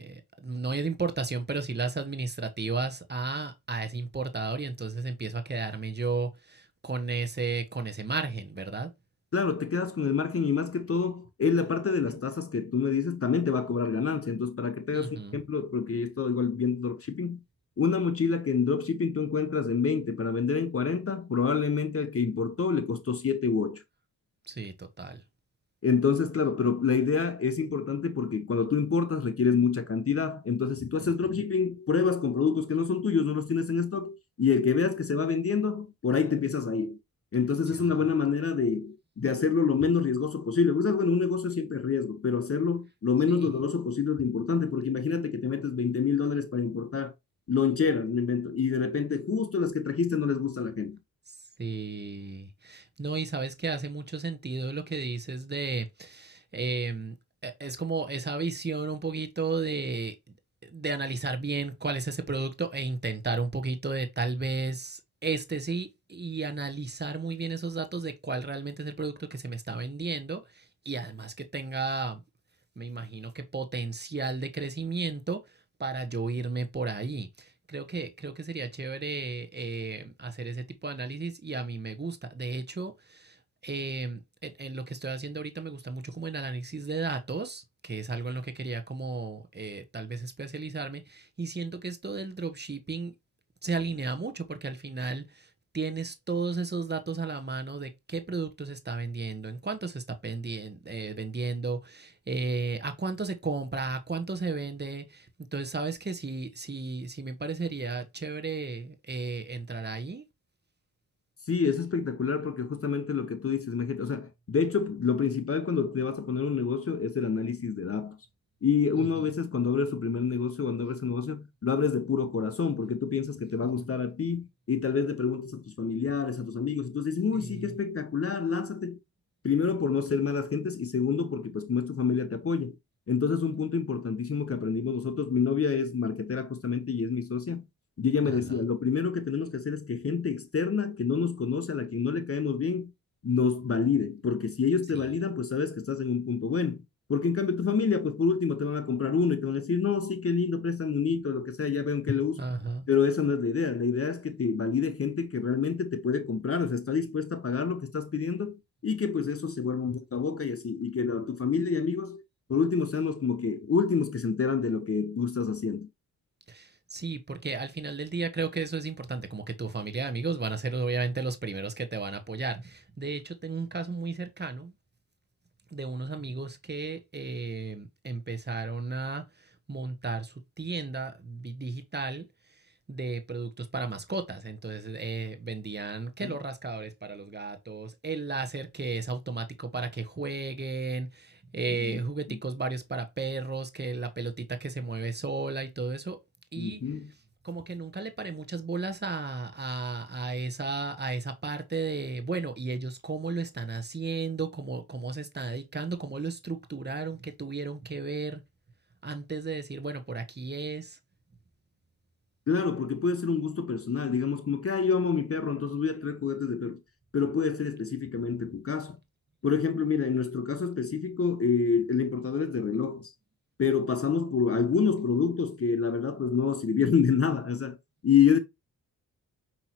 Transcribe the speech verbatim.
eh, no es de importación, pero sí las administrativas a, a ese importador y entonces empiezo a quedarme yo con ese, con ese margen, ¿verdad? Claro, te quedas con el margen y más que todo, en la parte de las tasas que tú me dices, también te va a cobrar ganancia. Entonces, para que te hagas uh-huh. un ejemplo, porque he estado igual viendo dropshipping, una mochila que en dropshipping tú encuentras en veinte para vender en cuarenta, probablemente al que importó le costó siete u ocho. Sí, total. Entonces, claro, pero la idea es importante porque cuando tú importas requieres mucha cantidad. Entonces, si tú haces dropshipping, pruebas con productos que no son tuyos, no los tienes en stock, y el que veas que se va vendiendo, por ahí te empiezas a ir. Entonces, es una buena manera de, de hacerlo lo menos riesgoso posible. Pues, bueno, un negocio siempre es riesgo, pero hacerlo lo menos sí. doloroso posible es lo importante, porque imagínate que te metes veinte mil dólares para importar loncheras, me invento, y de repente justo las que trajiste no les gusta a la gente. Sí, no, y sabes que hace mucho sentido lo que dices de, eh, es como esa visión un poquito de, de analizar bien cuál es ese producto e intentar un poquito de tal vez este sí y analizar muy bien esos datos de cuál realmente es el producto que se me está vendiendo y además que tenga, me imagino que potencial de crecimiento para yo irme por ahí. Creo que, creo que sería chévere eh, hacer ese tipo de análisis y a mí me gusta. De hecho, eh, en, en lo que estoy haciendo ahorita me gusta mucho como el análisis de datos, que es algo en lo que quería como eh, tal vez especializarme. Y siento que esto del dropshipping se alinea mucho porque al final tienes todos esos datos a la mano de qué producto se está vendiendo, en cuánto se está pendien- eh, vendiendo, eh, a cuánto se compra, a cuánto se vende. Entonces, ¿sabes que sí, sí, sí me parecería chévere eh, entrar ahí? Sí, es espectacular porque justamente lo que tú dices, imagínate, o sea, de hecho, lo principal cuando te vas a poner un negocio es el análisis de datos. Y uno a veces cuando abres su primer negocio, cuando abres un negocio, lo abres de puro corazón, porque tú piensas que te va a gustar a ti y tal vez le preguntas a tus familiares, a tus amigos, y tú dices, uy, sí, qué espectacular, lánzate. Primero por no ser malas gentes y segundo porque pues como es tu familia te apoya. Entonces un punto importantísimo que aprendimos nosotros, mi novia es marketera justamente y es mi socia, y ella me decía, lo primero que tenemos que hacer es que gente externa que no nos conoce, a la que no le caemos bien, nos valide, porque si ellos te validan, pues sabes que estás en un punto bueno. Porque en cambio tu familia, pues por último te van a comprar uno y te van a decir, no, sí, qué lindo, préstame un hito, lo que sea, ya veo en qué lo uso. Ajá. Pero esa no es la idea. La idea es que te valide gente que realmente te puede comprar, o sea, está dispuesta a pagar lo que estás pidiendo y que pues eso se vuelva un boca a boca y así. Y que la, tu familia y amigos, por último, sean los como que últimos que se enteran de lo que tú estás haciendo. Sí, porque al final del día creo que eso es importante, como que tu familia y amigos van a ser obviamente los primeros que te van a apoyar. De hecho, tengo un caso muy cercano de unos amigos que eh, empezaron a montar su tienda digital de productos para mascotas. Entonces eh, vendían que los rascadores para los gatos, el láser que es automático para que jueguen, eh, jugueticos varios para perros, que la pelotita que se mueve sola y todo eso. Y uh-huh. como que nunca le paré muchas bolas a, a, a, esa, a esa parte de, bueno, ¿y ellos cómo lo están haciendo? ¿Cómo, cómo se están dedicando? ¿Cómo lo estructuraron? ¿Qué tuvieron que ver antes de decir, bueno, por aquí es? Claro, porque puede ser un gusto personal, digamos como que, ah, yo amo a mi perro, entonces voy a traer juguetes de perros, pero puede ser específicamente tu caso. Por ejemplo, mira, en nuestro caso específico, eh, el importador es de relojes, pero pasamos por algunos productos que la verdad pues no sirvieron de nada, o sea, y yo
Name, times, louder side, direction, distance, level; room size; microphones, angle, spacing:
voice 1, 0.0-8.9 14.9-15.4 24.4-25.2 31.0-31.1 37.7-37.9 43.3-43.5 51.6-57.1 57.4-60.2 60.6-72.2 72.8-75.4 75.8-83.4 83.6-93.1 93.6-95.5 95.7-105.3 105.5-110.2 119.0-119.3 127.3-127.7 138.3-138.7 144.9-145.0 152.4-152.9 166.5-174.7 175.7-182.3 182.9-196.2 196.5-196.8 197.4-208.4 209.0-211.0, right 4 dB, 25° right, 1.0 m, -34 dB
voice 2, 9.3-17.4 17.8-23.8 25.8-37.0 37.3-47.1 47.5-51.0 111.5-118.2 118.6-129.0 129.4-132.7 133.1-137.7 138.0-142.9 143.2-146.8 147.1-152.4 152.9-158.5 158.8-162.2 162.5-165.9 186.2-186.4 191.8-192.0 192.3-192.4 196.6-197.1 212.5-216.8 217.1-219.0 219.4-223.1 223.6-227.8 228.0-228.4, left 6 dB, 35° left, 0.7 m, -27 dB
5.3 x 3.0 x 2.9 m
supercardioid pair, 50°, 39 cm